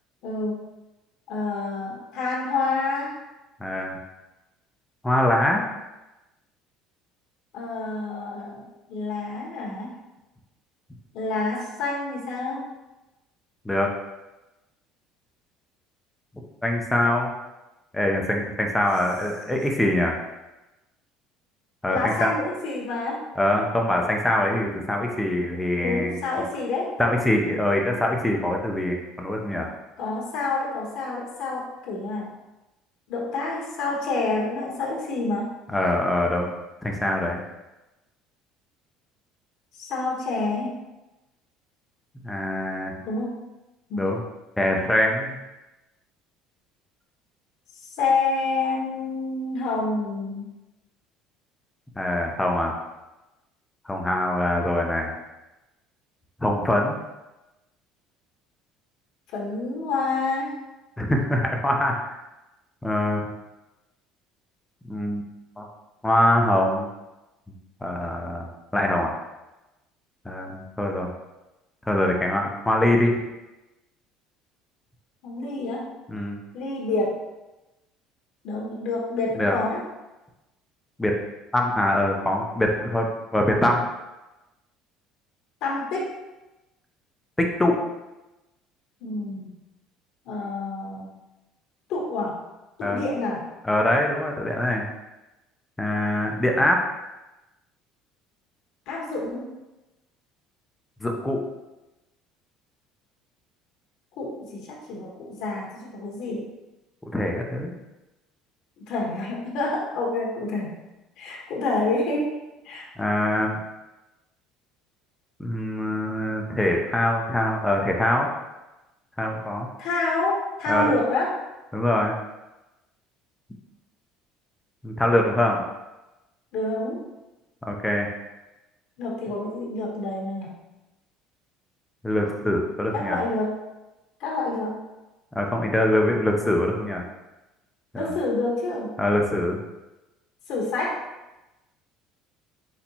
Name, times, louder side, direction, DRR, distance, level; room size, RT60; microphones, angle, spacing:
voice 1, 0.2-0.7 1.3-3.2 7.5-9.9 11.1-12.7 21.9-23.3 25.8-27.0 30.0-32.4 33.1-35.5 39.8-40.7 43.1-43.4 43.9-44.1 47.8-50.5 59.3-60.5 75.2-75.9 76.5-77.2 78.4-79.8 85.6-86.1 89.0-89.6 90.2-91.1 91.9-92.4 92.8-93.5 98.9-99.5 104.2-106.5 108.8-110.8 111.2-112.4 112.6-112.9 119.8-121.3 126.5-127.1 129.0-130.5 132.9-133.6 134.2-134.8 137.9-139.0 140.5-141.0, left 3 dB, 60° left, -2 dB, 1.1 m, -28 dB
voice 2, 3.6-4.0 5.0-5.6 13.6-13.9 16.6-17.3 17.9-20.1 21.8-22.3 23.4-26.2 27.0-29.7 35.7-36.5 36.8-37.4 42.2-42.9 44.0-44.2 44.6-45.4 52.0-52.7 53.8-55.1 56.4-57.0 61.0-62.2 62.8-63.3 64.9-65.2 65.6-65.7 66.0-66.9 67.8-68.5 68.7-69.1 70.2-71.1 71.9-73.1 76.1-76.4 79.4-79.6 81.0-81.1 81.5-83.1 83.3-83.9 87.4-87.8 92.8-93.0 93.6-94.9 95.8-96.8 101.0-101.4 107.1-107.7 113.0-113.6 115.4-118.3 119.2-119.7 120.7-120.9 121.7-122.1 124.8-125.6 127.7-128.1 132.0-133.2 135.4-137.0 137.9-138.1 139.0-139.6, left 1 dB, 5° left, 1 dB, 0.5 m, -23 dB
4.3 x 4.2 x 2.8 m, 1.0 s
cardioid pair, 145°, 0 cm